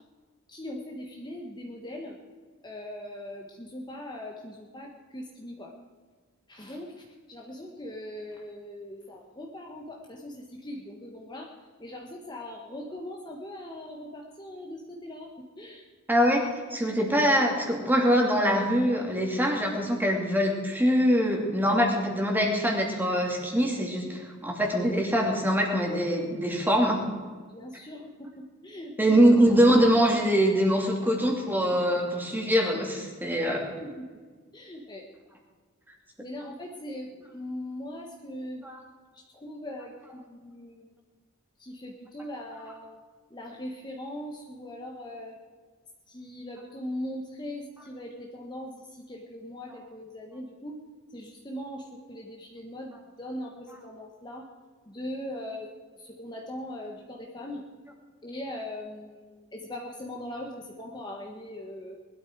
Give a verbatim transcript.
qui ont fait défiler des modèles euh, qui ne sont pas, qui ne sont pas que skinny, quoi. Donc, j'ai l'impression que ça repart encore. De toute façon, c'est cyclique, donc bon, voilà. Mais j'ai l'impression que ça recommence un peu à repartir de ce côté-là. Ah ouais? Parce que vous êtes pas parce que quand je regarde dans la rue les femmes, j'ai l'impression qu'elles veulent plus normal, en fait, demander à une femme d'être, heu, skinny, c'est juste en fait, on est des femmes, donc c'est normal qu'on ait des des formes. Bien sûr. Et nous nous demande de manger des des morceaux de coton pour, heu, pour survivre, c'est, heu Ouais. Mais non, en fait, c'est moi ce que je trouve euh, qui, qui fait plutôt la, la référence ou alors euh, ce qui va plutôt montrer ce qui va être les tendances d'ici quelques mois, quelques années, du coup, c'est justement, je trouve que les défilés de mode donnent un peu ces tendances-là de euh, ce qu'on attend euh, du corps des femmes. Et, euh, et c'est pas forcément dans la rue parce que c'est pas encore arrivé. euh,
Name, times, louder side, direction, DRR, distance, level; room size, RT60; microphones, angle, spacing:
voice 1, 0.5-2.2 2.6-5.7 6.5-11.5 11.8-15.3 15.6-15.9 17.0-17.2 27.5-28.9 29.3-29.4 33.8-34.1 34.5-35.1 36.2-38.7 39.1-40.9 41.6-43.0 43.3-45.4 46.1-50.8 51.1-54.4 54.8-55.7 56.0-57.6 58.2-62.0, left 1 dB, 20° left, 0 dB, 1.4 m, -40 dB
voice 2, 16.1-27.0 29.0-33.6 38.6-38.8, equal, 10° right, 0 dB, 2.7 m, -23 dB
20.5 x 12.5 x 4.7 m, 1.5 s
head